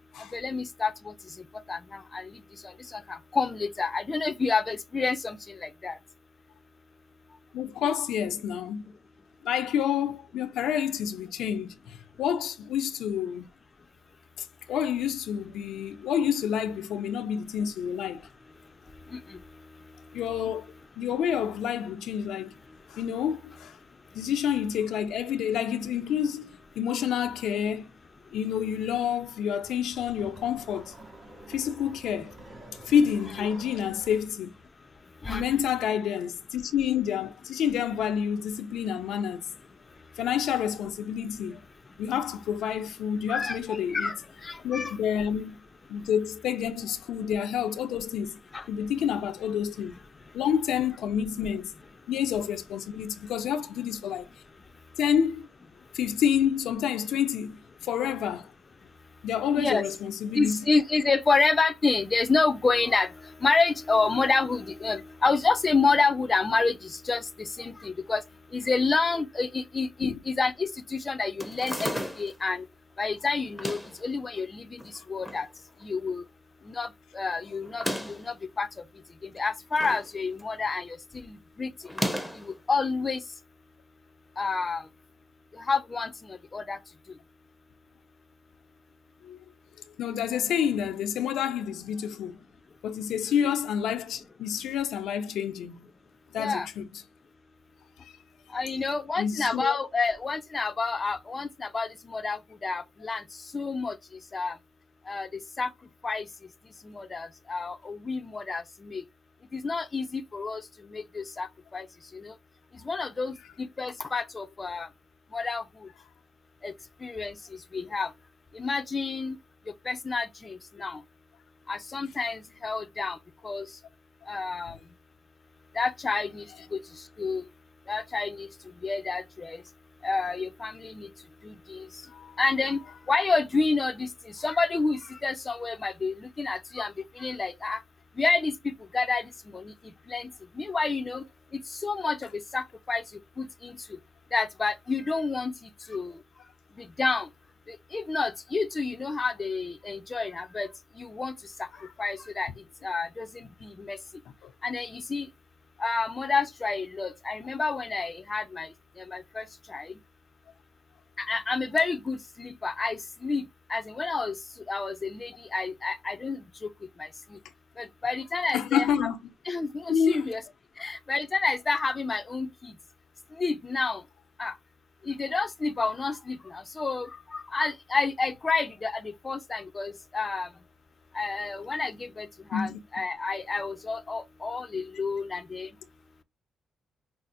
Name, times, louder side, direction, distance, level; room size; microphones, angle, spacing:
voice 1, 0.3-1.1 1.7-2.3 2.6-6.0 19.1-19.4 33.3-33.5 35.2-35.6 43.3-44.2 44.4-44.9 48.5-48.6 59.6-59.8 60.3-68.2 68.5-71.9 72.2-72.6 73.0-74.8 75.1-75.5 75.8-76.2 76.7-76.9 77.1-78.7 79.4-81.0 81.2-81.7 82.4-83.2 84.4-84.8 85.6-86.8 96.4-96.7 98.5-103.2 103.5-103.9 104.3-104.6 105.1-105.3 105.6-105.7 106.0-106.2 106.8-109.0 109.5-110.6 110.9-111.9 112.1-112.3 112.9-114.9 115.3-115.6 116.6-116.7 117.0-117.4 117.7-118.1 118.5-119.4 119.9-121.0 121.7-123.2 123.4-123.7 124.3-124.8 125.8-126.5 126.7-126.8 127.2-127.4 127.9-128.5 128.8-129.6 130.0-131.1 131.4-131.9 132.4-132.8 133.1-134.1 134.4-137.8 138.2-139.7 140.1-140.3 140.6-141.2 141.8-143.0 143.4-143.7 144.3-145.5 145.9-146.1 146.8-147.3 147.9-150.7 151.0-151.3 151.6-151.7 152.0-152.5 152.8-154.0 154.6-155.3 155.8-158.7 159.1-159.9 161.2-163.4 163.7-164.4 164.7-166.4 167.0-167.1 167.8-168.9 169.5-170.4 170.8-172.7 173.4-174.0 174.4-174.5 175.1-180.5 181.1-185.7, left 4 dB, 30° left, 0.5 m, -29 dB
voice 2, 7.5-8.9 9.4-13.4 14.4-18.3 20.1-20.7 21.0-22.6 22.9-23.8 24.1-26.5 26.8-27.9 28.3-30.9 31.5-32.3 32.8-34.5 35.3-39.4 40.2-41.6 42.0-44.1 44.6-45.6 45.9-48.4 48.7-50.0 50.3-51.7 52.1-54.3 55.0-55.5 55.9-58.5 59.2-60.6 70.0-70.2 89.2-89.4 90.0-92.4 92.8-95.9 96.3-97.0 99.2-99.8 132.1-132.4 154.4-154.5 168.5-169.2 169.9-170.3 182.5-182.8, left 8 dB, 85° left, 0.5 m, -28 dB
sound 1, 29.6-34.3, right 2 dB, 40° right, 2.1 m, -48 dB
sound 2, 71.4-72.4 73.4-74.0 74.8-75.5 75.8-75.9 76.1-76.2 77.6-78.3 79.3-80.1 80.4-80.7 81.9-82.5, equal, ahead, 0.8 m, -34 dB
5.5 x 2.1 x 2.5 m
cardioid pair, 80°, 0 cm